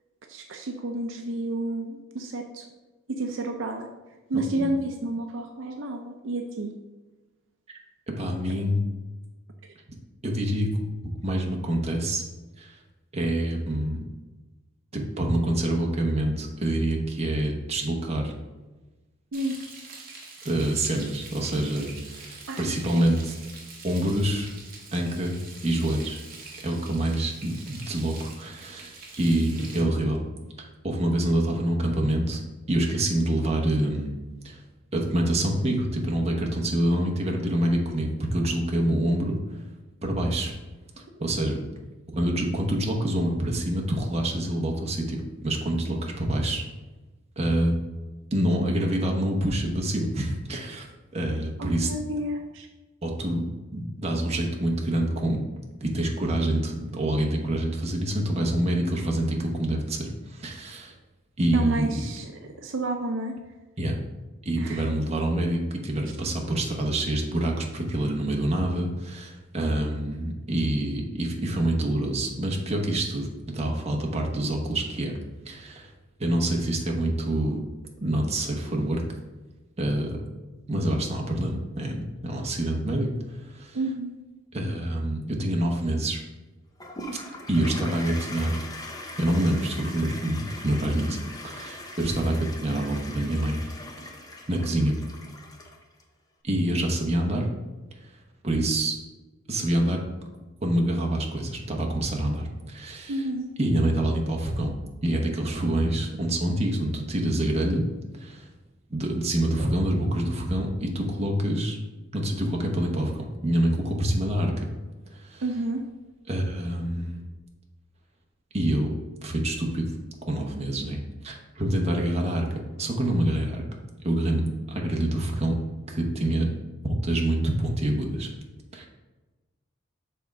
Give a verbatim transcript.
que cresci com um desvio no septo e tive de ser operada. Mas Ok. tirando isso, não me ocorre mais nada. E a ti? Epá, a mim, eu diria que o que mais me acontece é. hum, Tipo, pode-me acontecer a qualquer momento. Eu diria que é deslocar Hum. uh, cenas, ou seja, Ah, principalmente ombros, anca e joelhos. É o que eu mais desloco e é horrível. Houve uma vez onde eu estava num acampamento e eu esqueci-me de levar eh, a documentação comigo. Tipo, eu não levei cartão de cidadão e tiveram de ir ao médico comigo porque eu desloquei o meu ombro para baixo. Ou seja, quando, eu des- quando tu deslocas o ombro para cima, tu relaxas e ele volta ao sítio. Mas quando deslocas para baixo, ah, não, a gravidade não o puxa para cima. Ah, por oh isso, meu Deus. ou tu dás um jeito muito grande com, e tens coragem de, ou alguém tem coragem de fazer isso, então vais a um médico, eles fazem-te aquilo como deve de ser. É o E, mais saudável, não é? yeah, e tiveram de levar ao médico e tiveram de passar por estradas cheias de buracos porque aquilo era no meio do nada. Ahm, e, e, e foi muito doloroso. Mas pior que isto tudo, eu estava a falar da parte dos óculos que é. Eu não sei se isto é muito not safe for work, ah, mas eu acho que não há problema. É, é um acidente médico. Uhum. Ah, eu tinha nove meses e eu estava a gatinhar. Eu não me lembro, estou com o meu pai me disse. Eu estava a gatinhar à volta da minha mãe na cozinha e eu já sabia andar, por isso sabia andar quando me agarrava às coisas, estava a começar a andar. Uhum. E a minha mãe estava a limpar o fogão e é daqueles fogões onde são antigos, onde tu tiras a grelha de, de cima do fogão, das bocas do fogão e tu colocas no sítio qualquer para limpar o fogão. Minha mãe colocou por cima da arca. Uhum. Ahm, e eu, feito estúpido, com nove meses, né? Fui tentar agarrar a arca. Só que eu não me agarrei à arca. Eu agarrei-me à grelha do fogão que tinha pontas muito pontiagudas.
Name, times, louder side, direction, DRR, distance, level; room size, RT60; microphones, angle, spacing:
voice 1, 0.3-2.7 3.2-3.9 4.3-6.7 19.3-19.6 22.5-23.2 51.6-52.7 61.5-62.3 62.6-63.3 64.6-64.9 83.7-84.1 103.1-103.5 115.4-115.8, right 2 dB, 65° right, 4 dB, 0.6 m, -30 dB
voice 2, 4.3-4.7 8.1-8.8 10.2-10.7 11.0-12.2 12.6-12.8 13.1-14.0 14.9-18.3 20.4-23.3 23.8-24.5 24.9-26.2 26.6-30.2 30.6-32.4 32.7-34.1 34.4-34.6 34.9-39.4 40.0-40.5 41.2-41.6 42.1-46.6 47.4-47.8 48.3-50.9 51.1-51.9 53.0-53.4 53.7-55.5 55.8-60.9 61.4-62.0 63.8-64.0 64.4-75.1 75.5-75.9 76.2-77.6 78.0-79.0 79.8-80.2 80.7-83.1 83.5-83.8 84.5-86.2 87.5-88.6 89.2-91.2 91.4-93.6 94.5-94.9 96.4-97.5 98.0-98.1 98.4-99.0 99.5-100.0 100.6-103.2 103.6-104.7 105.0-107.8 108.1-108.5 108.9-111.8 112.1-114.7 115.1-115.4 116.3-117.2 118.5-118.9 119.2-119.9 120.3-123.6 124.0-125.6 125.9-126.5 126.8-128.3 128.7-128.8, right 1 dB, 30° right, 1 dB, 1.0 m, -26 dB
Frying (food), 19.3-29.8, right 3 dB, 45° right, 1.3 m, -45 dB
Toilet flush, 86.8-96.0, left 1 dB, 20° left, 0.6 m, -41 dB
7.0 x 3.6 x 5.1 m, 1.2 s
head